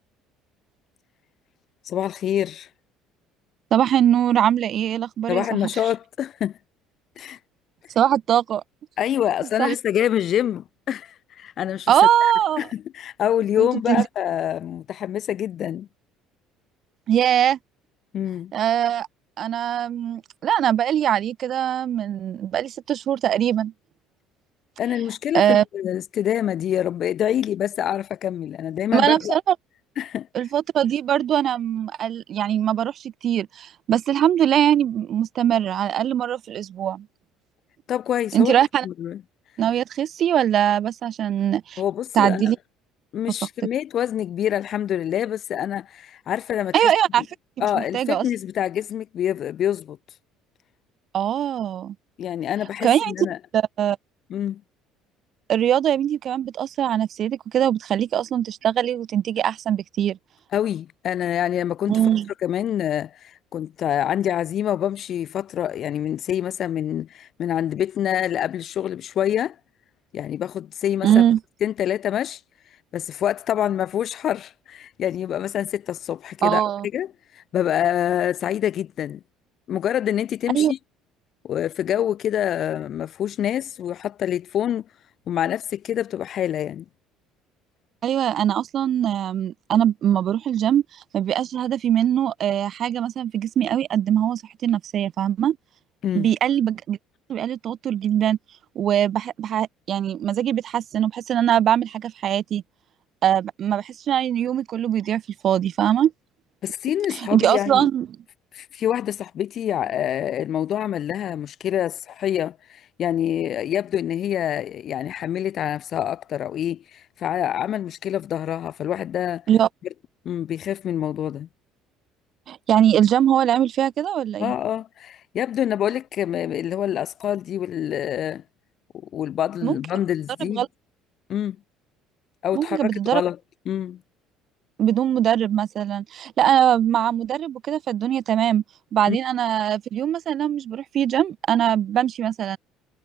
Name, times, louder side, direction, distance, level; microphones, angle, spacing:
voice 1, 1.8-2.7 5.3-6.5 7.2-7.4 9.0-11.9 12.6-15.9 18.1-18.5 24.8-29.4 30.0-30.3 37.9-38.5 38.8-39.2 41.8-42.4 43.1-46.9 47.6-50.0 52.2-53.4 54.3-54.6 60.5-62.0 62.4-69.6 70.1-71.1 71.6-72.4 72.9-76.6 76.9-79.2 79.7-80.8 81.4-84.8 85.3-86.8 96.0-96.3 106.6-107.9 108.5-119.4 120.2-121.5 124.4-128.4 129.1-130.6 131.3-131.6 132.4-133.4 133.7-134.0 139.1-139.2, left 10 dB, 50° left, 4.3 m, -26 dB
voice 2, 3.7-5.6 8.0-8.6 9.6-9.7 11.9-12.7 13.6-14.1 17.1-17.6 18.5-19.1 19.4-23.7 25.3-25.6 28.9-29.5 30.3-37.1 38.3-38.9 39.6-41.8 42.1-42.6 46.7-47.3 47.8-48.3 51.1-51.9 52.8-53.3 53.5-54.0 55.5-60.2 61.9-62.3 71.0-71.4 76.4-76.9 80.5-80.7 88.0-90.8 91.1-95.6 96.1-97.0 97.3-98.4 98.8-102.6 103.2-106.1 107.1-108.1 119.5-119.7 122.5-124.5 129.6-129.8 130.4-130.7 132.5-133.2 134.8-138.6 138.9-142.6, right 10 dB, 45° right, 4.0 m, -21 dB
cardioid pair, 120°, 0 cm